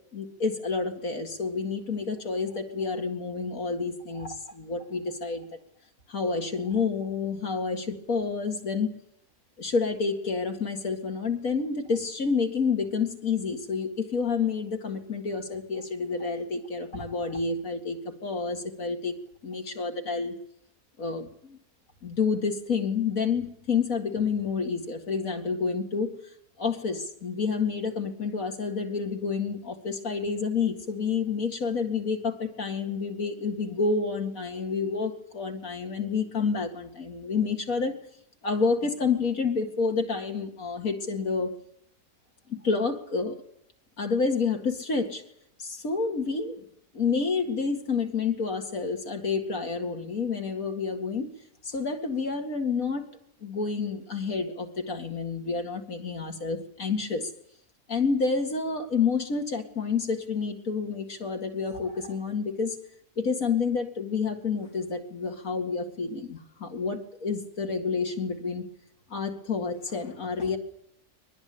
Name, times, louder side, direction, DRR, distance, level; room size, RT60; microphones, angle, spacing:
voice 1, 0.1-5.5 6.1-8.9 9.6-19.2 19.4-20.3 21.0-21.6 22.0-26.2 26.6-38.0 38.4-41.5 42.5-43.4 44.0-45.2 45.6-46.6 46.9-51.3 51.6-53.1 53.4-57.3 57.9-62.8 63.2-68.7 69.1-70.6, left 5 dB, 60° left, 4 dB, 2.7 m, -29 dB
22.5 x 20.5 x 8.8 m, 0.74 s
omnidirectional pair, 1.6 m